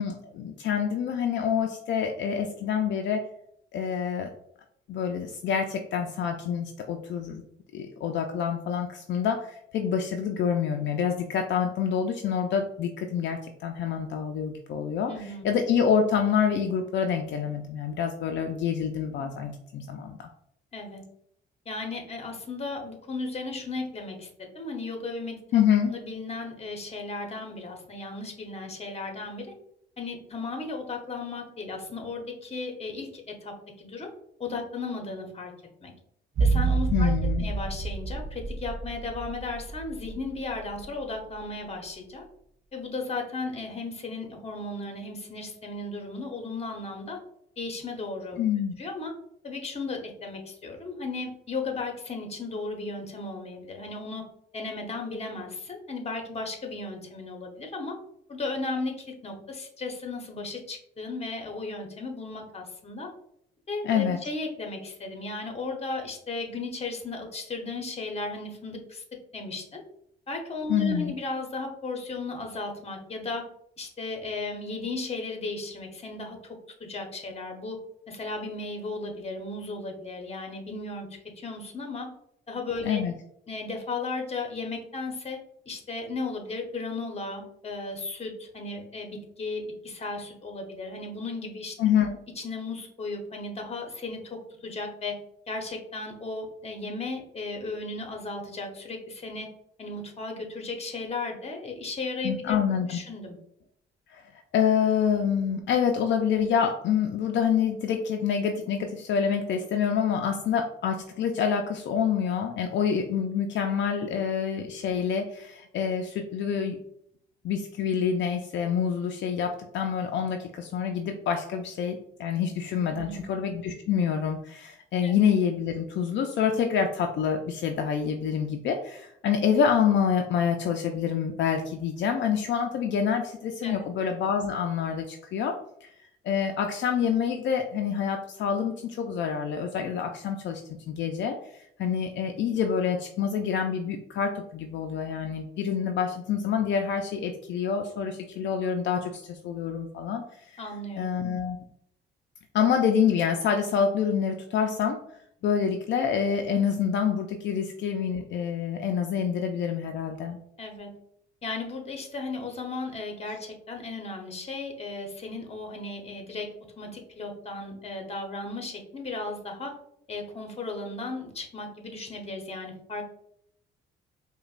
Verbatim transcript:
Kendimi, hani, o, işte, eee, eskiden beri, eee, böyle s gerçekten sakin, işte, otur, iii, odaklan falan kısmında pek başarılı görmüyorum. Ya, biraz dikkat dağınıklığım da olduğu için orada dikkatim gerçekten hemen dağılıyor gibi oluyor. Hı hı. Ya da iyi ortamlar ve iyi gruplara denk gelemedim. Yani, biraz böyle gerildim bazen gittiğim zaman da. Evet. Yani, eee, aslında bu konu üzerine şunu eklemek istedim. Hani, yoga ve Hı hı. meditasyonda bilinen, eee, şeylerden biri aslında yanlış bilinen şeylerden biri, hani, tamamıyla odaklanmak değil. Aslında oradaki, eee, ilk etaptaki durum odaklanamadığını fark etmek ve sen onu fark etmeye Hımm. başlayınca pratik yapmaya devam edersen zihnin bir yerden sonra odaklanmaya başlayacak ve bu da zaten, eee, hem senin hormonlarını hem sinir sisteminin durumunu olumlu anlamda değişime doğru Hımm. götürüyor ama tabii ki şunu da eklemek istiyorum. Hani, yoga belki senin için doğru bir yöntem olmayabilir. Hani, onu denemeden bilemezsin. Hani, belki başka bir yöntemin olabilir ama burada önemli kilit nokta stresle nasıl başa çıktığın ve, eee, o yöntemi bulmak aslında. Bir de, eee, Evet. şeyi eklemek istedim, yani, orada, işte, gün içerisinde atıştırdığın şeyler, hani, fındık, fıstık demiştin. Belki Hı onları, hı. hani, biraz daha porsiyonunu azaltmak ya da, işte, emm, yediğin şeyleri değiştirmek, seni daha tok tutacak şeyler. Bu mesela bir meyve olabilir, muz olabilir. Yani, bilmiyorum tüketiyor musun ama daha böyle, Evet. eee, defalarca yemektense, işte, ne olabilir? Granola, eee, süt, hani, eee, bitki bitkisel süt olabilir. Hani, bunun gibi, işte, Hı hı. içine muz koyup, hani, daha seni tok tutacak ve gerçekten o, eee, yeme, eee, öğününü azaltacak, sürekli seni, hani, mutfağa götürecek şeyler de, eee, işe Hı, yarayabilir diye anladım. düşündüm. Emm, evet, olabilir. Ya, ımm, burada, hani, direkt hep negatif negatif söylemek de istemiyorum ama aslında açlıkla hiç alakası olmuyor. Yani, o y mü mükemmel, eee, şeyli, eee, sütlü, bisküvili, neyse, muzlu şeyi yaptıktan böyle on dakika sonra gidip başka bir şey, yani, hiç Hı düşünmeden hı. çünkü orada pek düşünmüyorum. Eee, yine Evet. yiyebilirim tuzlu, sonra tekrar tatlı bir şey daha yiyebilirim gibi. Hani, eve almaya maya çalışabilirim belki diyeceğim. Hani, şu an tabii genel bir stresim yok. Evet. O böyle bazı anlarda çıkıyor. Eee, akşam yemeği de, hani, hayat sağlığım için çok zararlı. Özellikle de akşam çalıştığım için gece. Hani, eee, iyice böyle çıkmaza giren bir büyük kartopu gibi oluyor yani. Birine başladığım zaman diğer her şeyi etkiliyor. Sonra, işte, kilo alıyorum, daha çok stres oluyorum falan. Anlıyorum. Eee, ama dediğin gibi, yani, sadece sağlıklı ürünleri tutarsam böylelikle, eee, en azından buradaki riski mini eee, en aza indirebilirim herhâlde. Evet. Yani, burada, işte, hani, o zaman, eee, gerçekten en önemli şey, eee, senin o, hani, eee, direkt otomatik pilottan, eee, davranma şeklini biraz daha, eee, konfor alanından çıkmak gibi düşünebiliriz. Yani, fark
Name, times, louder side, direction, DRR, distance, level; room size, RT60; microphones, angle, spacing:
voice 1, 0.0-3.2 3.7-4.3 4.9-7.4 7.7-15.1 15.4-20.3 25.5-25.9 36.9-37.5 48.4-48.7 63.8-64.2 70.7-71.1 82.8-83.1 91.8-92.2 102.2-103.0 104.1-104.2 104.5-116.8 117.4-135.9 136.2-141.4 141.8-150.2 151.0-151.6 152.5-155.0 155.4-160.4, left 7 dB, 65° left, 4 dB, 0.4 m, -27 dB
voice 2, 15.1-15.4 20.7-21.0 21.7-25.6 25.9-29.5 30.0-34.1 34.4-35.5 35.8-35.9 36.4-37.1 37.4-42.3 42.7-47.2 47.6-48.4 48.8-49.1 49.4-54.2 54.5-58.0 58.3-63.1 63.7-69.0 69.3-69.8 70.3-73.4 73.8-77.8 78.1-82.1 82.5-83.0 83.5-85.4 85.7-91.8 92.4-95.2 95.5-99.5 99.8-102.6 102.9-103.4 122.9-123.2 125.0-125.1 133.6-133.8 150.6-151.1 160.6-160.9 161.4-166.5 166.8-169.7 170.1-173.0, left 3 dB, 30° left, 3 dB, 0.9 m, -35 dB
sound 1, 36.4-40.6 40.8-40.9, right 4 dB, 40° right, 0.4 m, -27 dB
5.0 x 2.2 x 2.4 m, 0.72 s
cardioid pair, 90°, 20 cm